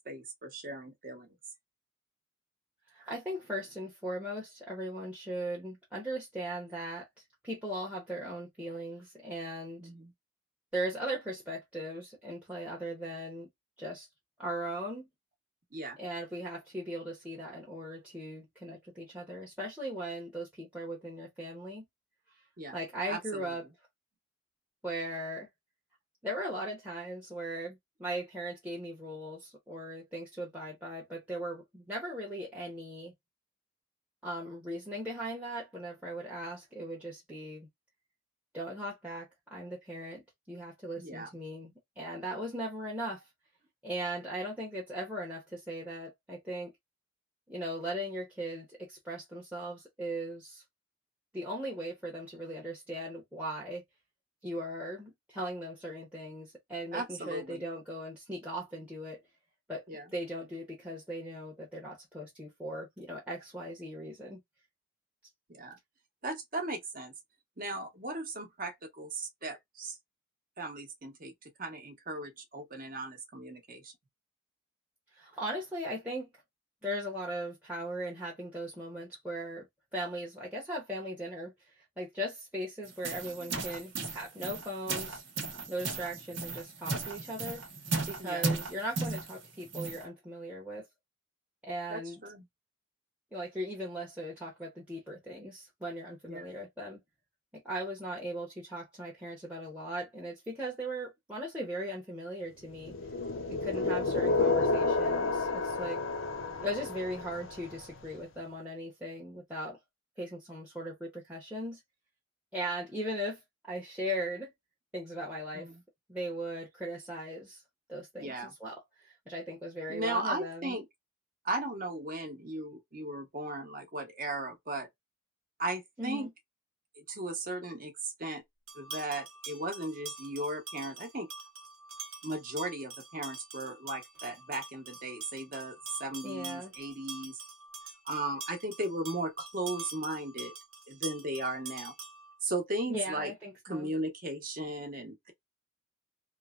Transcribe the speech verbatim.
space for sharing feelings? I think first and foremost, everyone should understand that people all have their own feelings and Mhm. there's other perspectives in play other than just our own. Yeah. And we have to be able to see that in order to connect with each other, especially when those people are within your family. Yeah. Like I grew up Absolutely. where there were a lot of times where my parents gave me rules or things to abide by, but there were never really any um reasoning behind that. Whenever I would ask, it would just be, don't talk back. I'm the parent. You have to listen Yeah. to me. And that was never enough. And I don't think it's ever enough to say that. I think, you know, letting your kids express themselves is the only way for them to really understand why you are telling them certain things and making sure that they Absolutely. don't go and sneak off and do it, but Yeah. they don't do it because they know that they're not supposed to for, you know, X Y Z reason. Yeah. That's that makes sense. Now, what are some practical steps families can take to kind of encourage open and honest communication? Honestly, I think there's a lot of power in having those moments where families, I guess, have family dinner, like just spaces where everyone can have no phones, no distractions, and just talk to each other Yeah, because you're not going to talk to people you're unfamiliar with. that's And true. you know, like you're even less so to talk about the deeper things when you're Yeah. unfamiliar with them. Like I was not able to talk to my parents about a lot, and it's because they were honestly very unfamiliar to me. We couldn't have certain conversations. It's like it was just very hard to disagree with them on anything without facing some sort of repercussions. And even if I shared things about my life, Mhm. they would criticize those things Yeah. as well, which I think was very Now, wrong of I them. think I don't know when you you were born, like what era, but I Mhm. think to a certain extent that it wasn't just your parents. I think majority of the parents were like that back in the day, say the seventies, Yeah. eighties. Um, I think they were more closed-minded than they are now. So things Yeah, I like think so. communication and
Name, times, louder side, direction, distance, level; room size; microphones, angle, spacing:
voice 1, 0.0-1.3 9.8-10.1 15.7-16.0 22.6-22.8 23.1-23.5 41.0-41.3 56.9-57.6 59.9-60.0 65.5-65.8 66.2-67.1 67.6-70.0 70.6-73.9 88.2-88.5 91.9-92.4 96.3-96.5 103.8-104.0 115.5-115.8 118.2-118.5 119.9-120.9 121.4-124.9 125.6-126.3 127.1-128.4 128.7-131.3 132.2-137.4 138.0-140.5 140.9-141.9 142.4-143.3 143.6-145.3, right 2 dB, 40° right, 1.0 m, -37 dB
voice 2, 2.9-7.1 7.4-9.8 10.7-13.5 13.8-14.1 14.4-15.1 16.0-21.8 22.7-23.6 24.8-25.5 26.2-33.1 34.2-37.7 38.5-40.2 40.5-43.3 43.8-46.7 47.5-50.6 51.3-53.8 54.4-59.2 59.7-59.8 60.1-64.4 75.1-76.3 76.8-79.7 79.9-85.2 85.7-87.6 88.1-90.9 91.6-92.2 93.3-97.0 97.5-102.9 103.5-106.0 106.6-109.8 110.2-111.8 112.5-114.5 114.9-115.7 116.1-117.6 117.9-120.8 126.0-126.3 136.2-136.7 142.9-143.9, right 1 dB, 5° right, 0.8 m, -38 dB
ns monsterfootsteps, 82.8-90.0, right 3 dB, 65° right, 1.1 m, -36 dB
sound 1, 102.8-107.8, left 3 dB, 70° left, 0.5 m, -30 dB
Cow Bell, 128.7-142.3, right 4 dB, 85° right, 1.0 m, -45 dB
3.1 x 2.1 x 2.3 m
head